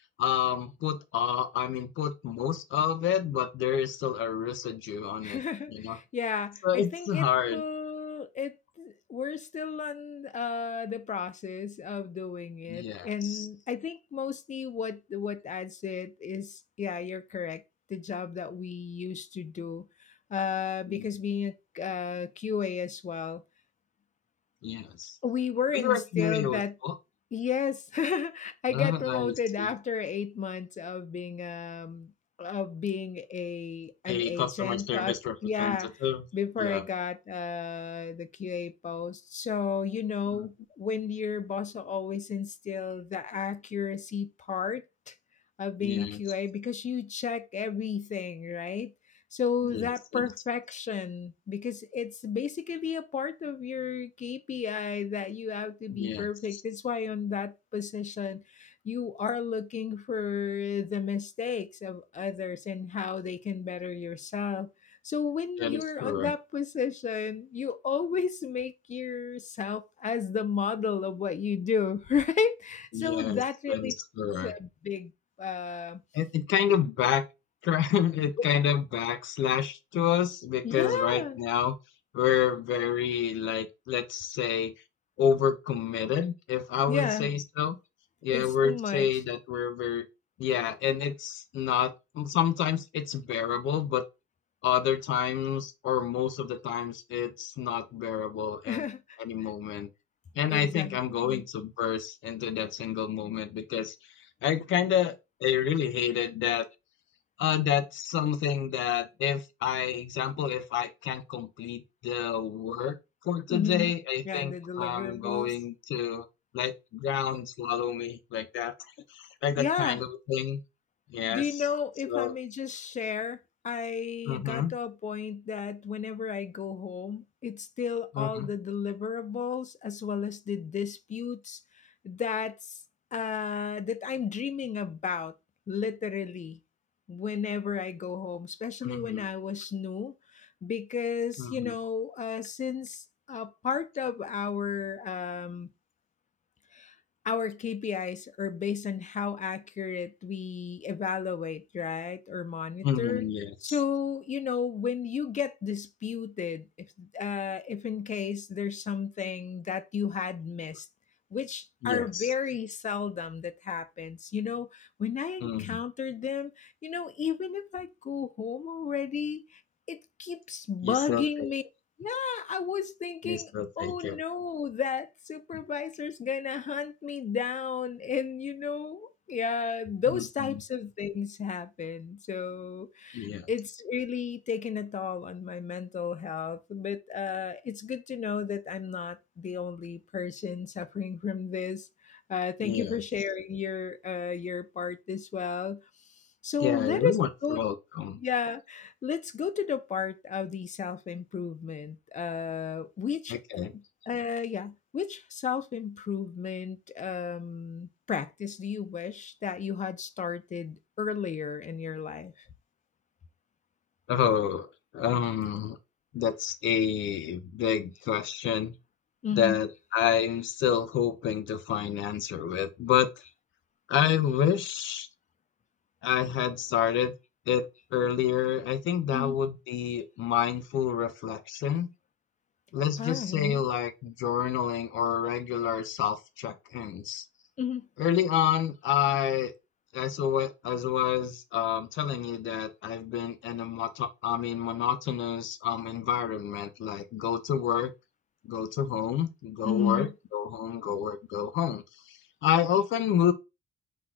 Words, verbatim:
Um, put uh, I mean, put most of it, but there is still a residue on it, you know? Yeah, So I it's think it hard. will it we're still on uh the process of doing it. Yes. And I think mostly what what adds it is, yeah, you're correct. The job that we used to do. Uh because being a uh, Q A as well, Yes. we were We were Q A instilled that also. yes, I got Uh, I promoted see. after eight months of being um of being a an A customer agent. But service yeah, representative. before I Yeah. got uh the Q A post. So you know, when your boss will always instill the accuracy part of being a Q A, Yes. because you check everything, right? So Yes. that Yes. perfection, because it's basically a part of your K P I that you have to be perfect. Yes. That's why on that position, you are looking for the mistakes of others and how they can better yourself. So when That is you're on correct. that position, you always make yourself as the model of what you do, right? So Yes, that that really is is correct. a big uh It, it kind of back it kind of backslash to us because right yeah. now we're very like let's say overcommitted, if I would Yeah, say so. Yeah, it's too we're say much. that we're very yeah, and it's not sometimes it's bearable, but other times or most of the times it's not bearable at any moment. And I think I'm going Exactly. to burst into that single moment because I kind of I really hated that uh, that's something that if I, example, if I can't complete the work for Hmm. today, I Yeah, think the I'm deliverables. going to like ground swallow me like that, like that kind Yeah. of thing. Do you Yes. know, if I So, may just share, I got mm-hmm, to a point that whenever I go home, it's still all mm-hmm, the deliverables as well as the disputes that's uh that I'm dreaming about, literally, whenever I go home, especially when mm-hmm, I was new, because you mm-hmm, know, uh, since uh, part of our um our K P Is are based on how accurate we evaluate, right? Or mm-hmm, monitor. yes, So, you know, when you get disputed, if uh if in case there's something that you had missed, which are yes, very seldom that happens, you know, when I mm-hmm, encountered them, you know, even if I go home already, it keeps you still bugging take, me. Yeah, I was you thinking, still oh take it. no, that supervisor's gonna hunt me down. And you know, yeah, those Mm-hmm, types of things happen. So it's yes, really taken a toll on my mental health. But uh, it's good to know that I'm not the only person suffering from this. Uh, thank you for yes, sharing your uh, your part as well. So yeah, let you're us much go. welcome. Yeah, let's go to the part of the self improvement. Uh, which, Okay. uh, yeah, which self improvement um practice do you wish that you had started earlier in your life? Oh, um, that's a big question Mm-hmm. that I'm still hoping to find answer with. But I wish I had started it earlier. I think that Mm-hmm. would be mindful reflection. Let's All just say right. like journaling or regular self check-ins. Mm-hmm. Early on, I as I wa- as I was um, telling you that I've been in a moto I mean monotonous um environment, like go to work, go to home, go work, Mm-hmm. go home, go work, go home. I often move.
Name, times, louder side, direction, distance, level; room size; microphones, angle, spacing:
voice 1, 0.2-5.4 5.7-6.0 6.6-7.6 12.7-13.5 20.9-21.0 24.6-25.2 25.7-27.0 28.7-29.7 34.1-36.2 36.6-36.8 40.3-40.5 45.8-46.2 49.7-49.9 50.1-50.3 55.9-56.3 65.6-66.3 72.9-73.4 73.7-74.5 76.1-77.2 77.6-81.7 82.1-84.7 85.2-87.8 88.2-90.1 90.4-94.0 94.6-98.9 99.2-99.9 100.4-103.9 104.4-106.7 107.4-112.9 113.2-116.3 116.5-118.7 119.1-120.6 121.1-121.6 122.1-122.3 124.3-124.7 128.1-128.5 138.8-139.3 141.4-141.8 152.8-153.7 161.8-162.3 165.4-165.8 170.8-171.5 173.3-174.2 180.1-180.2 180.5-180.6 183.1-183.5 192.6-192.9 196.6-198.2 203.3-203.7 214.1-214.7 214.9-215.8 216.1-218.8 219.3-223.1 223.9-225.1 226.0-227.1 227.5-231.9 232.7-237.2 238.0-239.5 239.9-247.9 248.4-253.3, left 10 dB, 75° left, 0.7 m, -29 dB
voice 2, 5.2-17.6 17.9-23.4 25.2-26.7 27.3-32.1 32.4-35.2 35.4-35.9 36.3-45.1 45.6-48.9 49.3-73.9 74.4-75.1 75.4-76.0 80.6-81.4 86.9-87.3 88.3-89.1 98.7-99.5 100.5-101.4 113.5-113.9 114.3-115.5 119.6-120.0 121.3-132.8 133.1-135.3 135.7-136.6 137.1-145.7 146.7-146.9 147.2-153.2 153.6-156.7 157.0-160.9 161.3-169.6 169.9-171.6 172.0-173.5 173.8-195.8 196.4-197.6 198.2-203.4 203.7-212.5 219.2-219.6 229.1-229.4 233.0-233.6 237.6-237.9 249.6-250.1, left 7 dB, 40° left, 0.5 m, -33 dB
4.2 x 2.4 x 4.4 m
cardioid pair, 90°, 20 cm